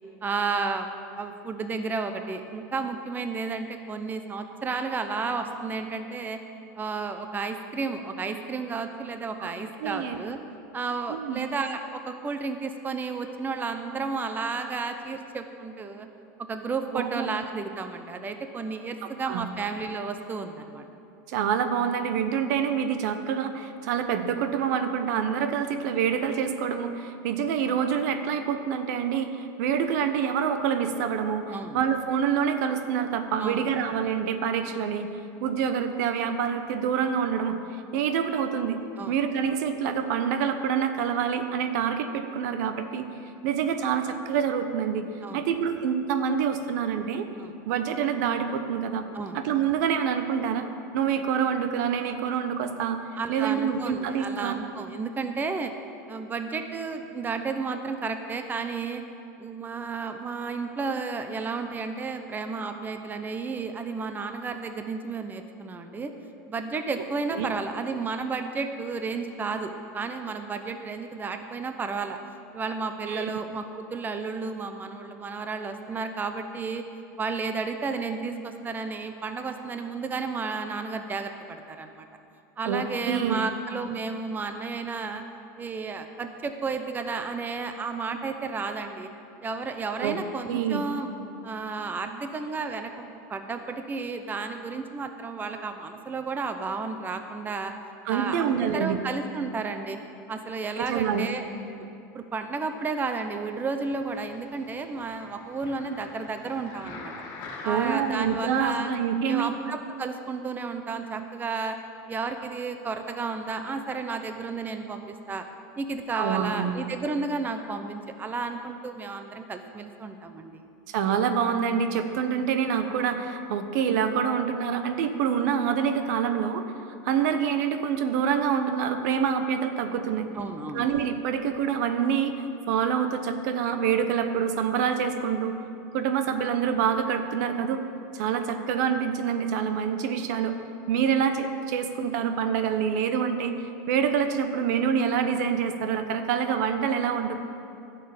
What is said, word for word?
ఆహ్, ఆ ఫుడ్ దగ్గర ఒకటి. ఇంకా ముఖ్యమైనదేంటంటే కొన్ని సంవత్సరాలుగా అలా వస్తుందేంటంటే ఆహ్, ఒక ఐస్ క్రీమ్, ఒక ఐస్ క్రీమ్ కావచ్చు, లేదా ఒక ఐస్ ఓకే. కావచ్చు. ఆహ్, హ్మ్. లేదా ఒక కూల్ డ్రింక్ తీసుకొని వచ్చినోళ్ళందరం అలాగా చీర్స్ చెప్పుకుంటూ ఒక గ్రూప్ ఓహో! ఫోటోలాగా దిగుతామండి. అదైతే కొన్ని ఇయర్స్‌గా అబ్బా! మా ఫ్యామిలీలో వస్తూ ఉందనమాట. చాలా బావుందండి. వింటుంటేనే మీది చక్కగా చాలా పెద్ద కుటుంబం అనుకుంటా. అందరూ కలిసి ఇట్లా వేడుకలు చేసుకోవడము. నిజంగా ఈ రోజుల్లో ఎట్లా అయిపోతుందంటే అండి, వేడుకలంటే ఎవరో ఒకళ్ళు మిస్ అవ్వడము. అవును. వాళ్ళు ఫోనుల్లోనే కలుస్తున్నారు తప్ప, విడిగా అవును. రావాలంటే పరీక్షలని, ఉద్యోగరీత్యా, వ్యాపారరీత్యా దూరంగా ఉండడము. ఏదో ఒకటి అవుతుంది. అవును. మీరు కనీసం ఇట్లాగా పండగలప్పుడన్నా కలవాలి అనే టార్గెట్ పెట్టుకున్నారు కాబట్టి, నిజంగా చాలా చక్కగా జరుగుతుందండి. అవును. అయితే ఇప్పుడు ఇంతమంది వస్తున్నారంటే, అవును. బడ్జెట్ అనేది దాటిపోతుంది కదా! అవును. అట్లా ముందుగానే ఏమైనా అనుకుంటారా? నువ్వు ఈ కూర వండుకురా, నేను ఈ కూర వండుకొస్తా. అలా లేదంటే నువ్వు ఇంత అనుకోండి. అలా తీసుకురా. అనుకోం. ఎందుకంటే ఆహ్, బడ్జెట్ దాటేది మాత్రం కరెక్టే. కానీ మా మా ఇంట్లో ఎలా ఉంటాయంటే ప్రేమ, ఆప్యాయతలనేయి అది మా నాన్నగారి దగ్గర నుంచి మేము నేర్చుకున్నామండి. బడ్జెట్ ఎక్కువైనా ఓకే. పర్వాలా. అది మన బడ్జెట్ రేంజ్ కాదు. కానీ మన బడ్జెట్ రేంజ్‌కి దాటిపోయినా పర్వాలా. ఇవాళ మా పిల్లలు, హ్మ్. మా కూతుళ్ళు, అల్లుళ్ళు, మా మనవళ్ళు, మనవరాళ్ళు వస్తున్నారు కాబట్టి వాళ్ళు ఏదడిగితే అది నేను తీసుకొస్తానని పండగొస్తుందని ముందుగానే మా నాన్నగారు జాగ్రత్త పడతారనమాట. అలాగే ఓకే. మా అక్కలు, మేము, మా అన్నయ్య అయినా ఈ ఖర్చెక్కువైద్ది గదా! అనే ఆ మాటయితే రాదండి. ఎవరు ఎవరైనా ఓకే. కొంచెం ఆహ్, ఆర్థికంగా వెనక పడ్డప్పటికీ దాని గురించి మాత్రం వాళ్ళకి ఆ మనసులో గూడా ఆ భావన రాకుండా ఆహ్, అంతే అందరూ ఉండాలండి. కలిసుంటారండి. అసలు ఎలాగంటే నిజంగానే. ఇప్పుడు పండగప్పుడే గాదండి, విడి రోజుల్లో గూడా. ఎందుకంటే మా ఒక ఊర్లోనే దగ్గర దగ్గర ఉంటామనమాట. ఆహ్, ఓహ్! ఇంకా దానివల్ల అసల మేము ఇంకేమి అప్పుడప్పుడు కలుసుకుంటూనే ఉంటాం. చక్కగా ఎవరికిది కొరతగా ఉందా? ఆ! సరే నా దగ్గరుంది నేను పంపిస్తా. నీకిది ఆ! కావాలా? నీ దగ్గరుందిగా నాకు పంపించు. అలా అనుకుంటూ మేమందరం కలిసిమెలిసి ఉంటామండి. చాలా బావుందండి. చెప్తుంటుంటేనే నాకు కూడా ఓకే. ఇలా కూడా ఉంటున్నారా? అంటే ఇప్పుడు ఉన్న ఆధునిక కాలంలో అందరికి ఏంటంటే కొంచెం దూరంగా ఉంటున్నారు. ప్రేమ ఆప్యాయతలు తగ్గుతున్నాయి. అవునవును. కానీ మీరు ఇప్పటికి కూడా అవన్నీ ఫాలో అవుతూ చక్కగా వేడుకలప్పుడు సంబరాలు చేసుకుంటూ కుటుంబ సభ్యులందరూ బాగా గడుపుతున్నారు కదూ! చాలా చక్కగా అనిపించిందండి. చాలా మంచి విషయాలు. మీరెలా చే చేసుకుంటారు పండగల్ని? లేదు అంటే వేడుకలొచ్చినప్పుడు మెనూని ఎలా డిజైన్ చేస్తారు? రకరకాలుగా వంటలెలా వండు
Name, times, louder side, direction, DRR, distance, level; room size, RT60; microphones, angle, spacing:
voice 1, 0.2-6.4 6.8-10.4 10.7-16.1 16.5-20.9 31.5-31.8 33.4-33.6 39.0-39.1 45.2-45.5 47.4-47.5 49.1-49.4 53.2-55.7 56.1-59.0 59.4-66.1 66.5-72.2 72.5-76.8 77.2-82.1 82.6-85.2 85.6-89.1 89.4-91.1 91.4-97.7 98.1-100.0 100.3-101.5 102.1-107.1 107.6-108.9 109.3-111.8 112.1-115.4 115.8-120.6 130.3-130.9, right 4 dB, 20° right, 7 dB, 0.8 m, -32 dB
voice 2, 9.8-10.2 11.1-11.4 16.9-17.3 19.0-19.4 21.3-35.1 35.4-37.6 37.9-38.8 39.1-43.1 43.4-45.1 45.3-47.2 47.7-49.0 49.3-50.7 50.9-53.0 53.3-54.6 67.3-67.5 73.1-73.2 82.7-83.5 90.0-90.2 90.5-90.8 98.1-99.0 100.8-101.3 107.6-109.5 116.1-116.7 120.9-130.3 130.7-135.5 135.9-137.8 138.1-140.5 140.9-147.4, right 7 dB, 70° right, 8 dB, 0.9 m, -26 dB
sound 1, 103.8-108.4 109.0-109.1, left 3 dB, 50° left, 2.2 m, -43 dB
11.0 x 6.8 x 8.6 m, 2.7 s
supercardioid pair, 120°, 10 cm